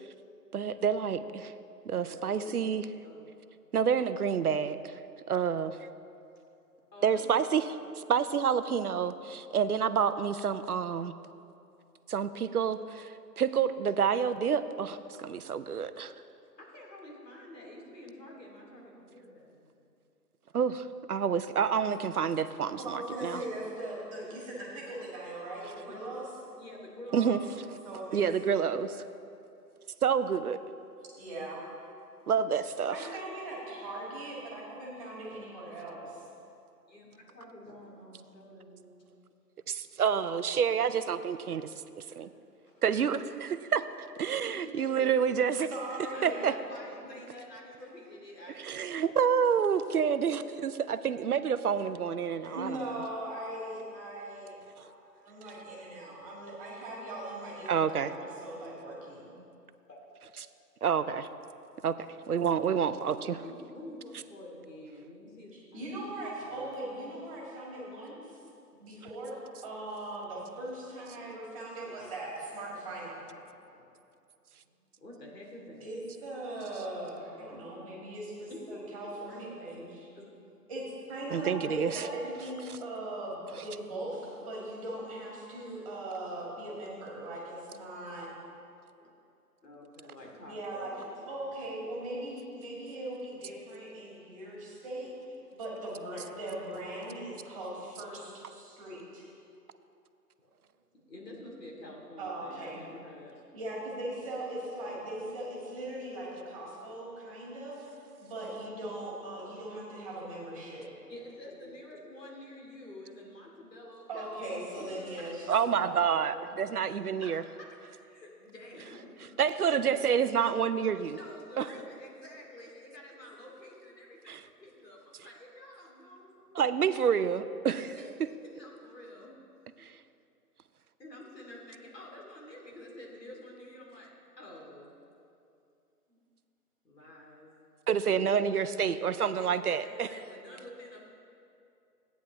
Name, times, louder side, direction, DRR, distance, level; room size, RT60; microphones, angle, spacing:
voice 1, 0.5-1.5 1.9-2.8 3.7-5.0 5.3-5.8 7.0-7.7 8.1-11.1 12.1-16.1 20.5-23.4 27.1-27.4 28.1-29.0 30.0-30.6 32.3-32.9 39.7-42.3 42.8-43.9 44.2-45.7 46.2-46.5 48.6-52.8 57.7-58.1 60.8-61.3 61.8-61.9 62.3-63.4 81.3-82.0 115.5-117.4 119.4-121.2 121.6-121.7 124.3-124.4 126.5-128.0 129.8-129.9 137.9-140.1, right 7 dB, 65° right, 13 dB, 0.5 m, -28 dB
voice 2, 1.9-2.6 3.0-3.3 6.9-7.7 16.6-19.8 25.8-26.0 26.6-27.5 35.3-35.4 36.9-39.1 42.6-42.8 44.4-45.1 46.1-49.0 59.9-60.2 62.5-63.0 63.2-66.0 66.4-66.8 72.0-72.3 73.7-73.8 75.0-75.8 78.5-79.0 80.1-80.2 81.3-81.7 89.0-89.1 89.6-91.7 96.1-96.2 101.1-103.4 111.1-115.5 116.8-117.7 118.0-119.3 121.1-126.7 128.0-129.3 129.8-129.9 131.0-134.1 134.4-134.9 136.1-136.2 136.8-137.5 139.4-141.1, left 1 dB, 75° left, -2 dB, 2.9 m, -49 dB
voice 3, 22.7-26.3 27.1-27.4 27.8-28.6 31.2-31.6 32.9-36.2 42.3-42.4 45.7-46.5 52.4-59.3 65.5-68.4 68.8-73.2 75.8-80.1 80.7-80.8 81.1-88.3 90.4-90.9 91.3-95.1 95.5-99.3 102.2-102.9 103.5-107.8 108.2-110.9 114.1-116.5 131.3-131.4, right 1 dB, 20° right, -4 dB, 1.8 m, -40 dB
14.5 x 9.2 x 3.1 m, 2.6 s
figure-of-eight pair, 155°, 49 cm